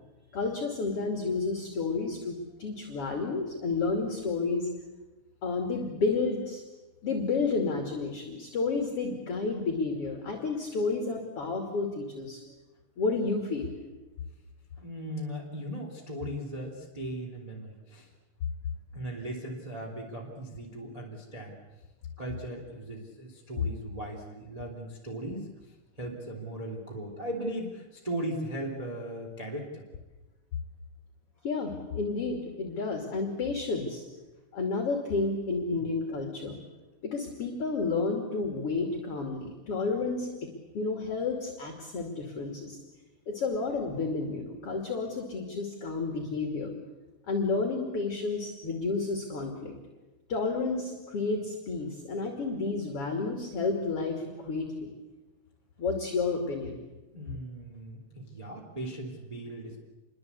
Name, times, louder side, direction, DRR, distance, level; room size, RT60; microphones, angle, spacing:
voice 1, 0.3-4.7 5.4-6.6 7.0-12.4 13.0-13.7 31.4-34.0 34.5-36.6 37.0-40.5 40.7-42.8 43.3-46.7 47.3-49.7 50.3-54.9 55.8-56.8, left 4 dB, 40° left, 2 dB, 3.2 m, -31 dB
voice 2, 14.8-18.1 18.9-21.6 22.2-25.5 26.0-29.8 35.8-35.9 57.1-59.8, right 1 dB, 10° right, -1 dB, 2.6 m, -38 dB
28.0 x 23.0 x 8.4 m, 1.2 s
omnidirectional pair, 4.6 m